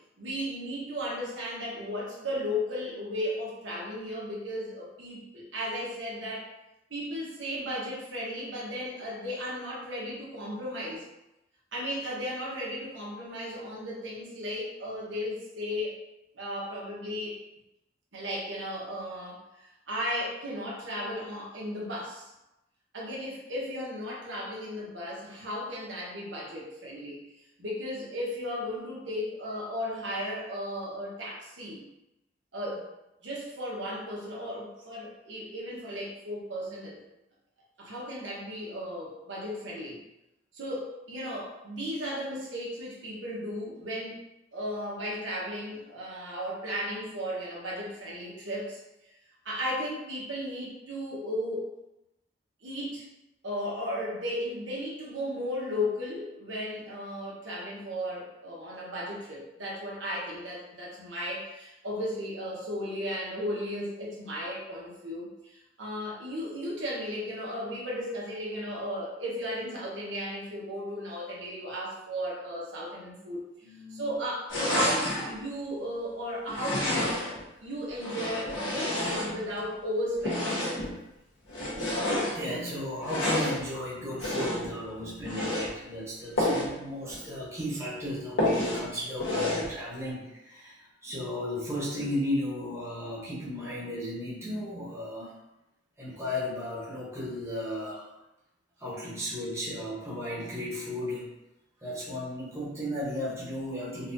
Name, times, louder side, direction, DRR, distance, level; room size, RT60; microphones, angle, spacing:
voice 1, 0.2-6.5 6.9-11.0 11.7-16.0 16.3-17.3 18.1-22.3 22.9-27.2 27.6-31.9 32.5-32.9 33.2-37.0 37.8-40.0 40.5-44.2 44.5-48.8 49.4-51.7 52.6-53.1 53.4-73.4 73.9-77.0 77.6-80.6, equal, 80° right, -4 dB, 1.1 m, -35 dB
voice 2, 73.6-74.1 81.7-81.9 82.3-95.3 96.0-98.1 98.8-101.3 101.8-104.1, left 1 dB, 15° right, -8 dB, 1.0 m, -35 dB
Glass on wood table sliding, 74.5-75.3 76.5-77.4 78.0-79.6 80.2-80.9 81.5-82.4 83.0-83.6 84.2-84.7 85.2-85.7 86.3-86.7 87.1-87.2 87.6-87.7 88.4-88.9 89.2-89.7, left 1 dB, 75° left, 1.1 m, -29 dB
4.0 x 2.5 x 2.6 m, 0.92 s
head